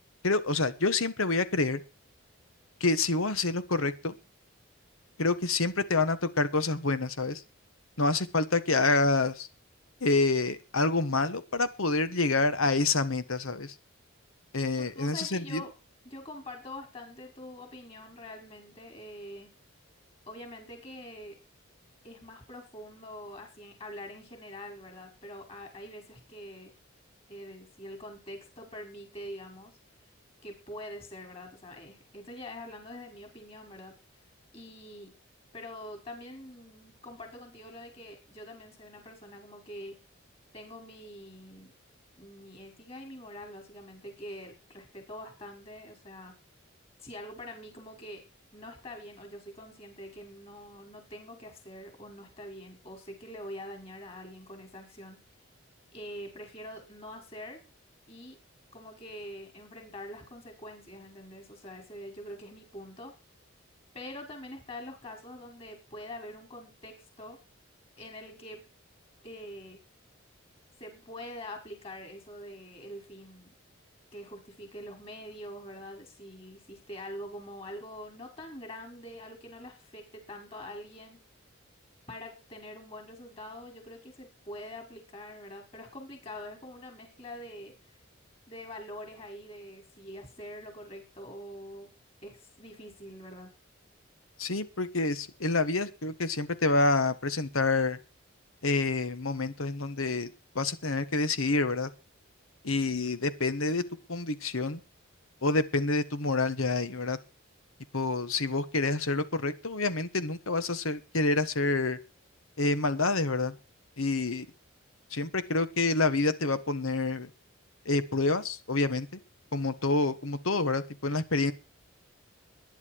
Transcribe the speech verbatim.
Creo, o sea, yo siempre voy a creer que si vos haces lo correcto, creo que siempre te van a tocar cosas buenas, ¿sabes? No hace falta que hagas eh, algo malo para poder llegar a esa meta, ¿sabes? Eh, en Vos ese sabés que sentido, yo, yo comparto bastante tu opinión realmente. eh, obviamente que es más profundo así en- hablar en general, ¿verdad? Pero ha- hay veces que eh, si el contexto permite, digamos, que puede ser, ¿verdad? O sea, eh, esto ya es hablando desde mi opinión, ¿verdad? Y, pero también comparto contigo lo de que yo también soy una persona como que tengo mi, mi ética y mi moral, básicamente, que respeto bastante. O sea, si algo para mí como que no está bien o yo soy consciente de que no, no tengo que hacer o no está bien o sé que le voy a dañar a alguien con esa acción, eh, prefiero no hacer y como que enfrentar las consecuencias, ¿entendés? O sea, ese yo creo que es mi punto. Pero también está en los casos donde puede haber un contexto en el que eh, se pueda aplicar eso de el fin que justifique los medios, ¿verdad? Si existe algo como algo no tan grande, algo que no le afecte tanto a alguien para tener un buen resultado, yo creo que se puede aplicar, ¿verdad? Pero es complicado, es como una mezcla de, de valores ahí, de si hacer lo correcto o es difícil, ¿verdad? sí, porque es- en la vida creo que siempre te va a presentar eh, momentos en donde vas a tener que decidir, ¿verdad? Y depende de tu convicción o depende de tu moral ya ahí, ¿verdad? Tipo, si vos querés hacer lo correcto, obviamente nunca vas a hacer, querer hacer eh, maldades, ¿verdad? Y siempre creo que la vida te va a poner eh, pruebas, obviamente, como todo, como todo, ¿verdad? Tipo, en la experiencia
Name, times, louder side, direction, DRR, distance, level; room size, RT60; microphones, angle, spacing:
voice 1, 0.2-1.8 2.8-4.1 5.2-7.4 8.0-9.5 10.0-13.7 14.5-15.6 94.4-98.0 98.6-100.3 100.5-101.9 102.6-103.8 104.1-104.8 105.4-107.2 107.9-112.0 112.6-113.5 114.0-114.5 115.1-117.3 117.8-119.1 119.5-121.5, left 3 dB, 80° left, 12 dB, 1.5 m, -27 dB
voice 2, 14.8-15.7 16.0-19.5 20.3-21.4 22.0-26.7 27.3-29.8 30.4-34.0 34.5-35.1 35.5-40.0 40.5-41.7 42.2-46.3 47.0-48.2 48.5-55.2 55.9-57.6 58.1-58.4 58.7-63.1 63.9-67.4 68.0-68.6 69.2-69.8 70.8-73.5 74.1-81.2 82.1-87.7 88.5-91.9 92.2-93.5, left 1 dB, 25° left, 3 dB, 5.8 m, -44 dB
19.5 x 11.0 x 4.7 m, 0.31 s
head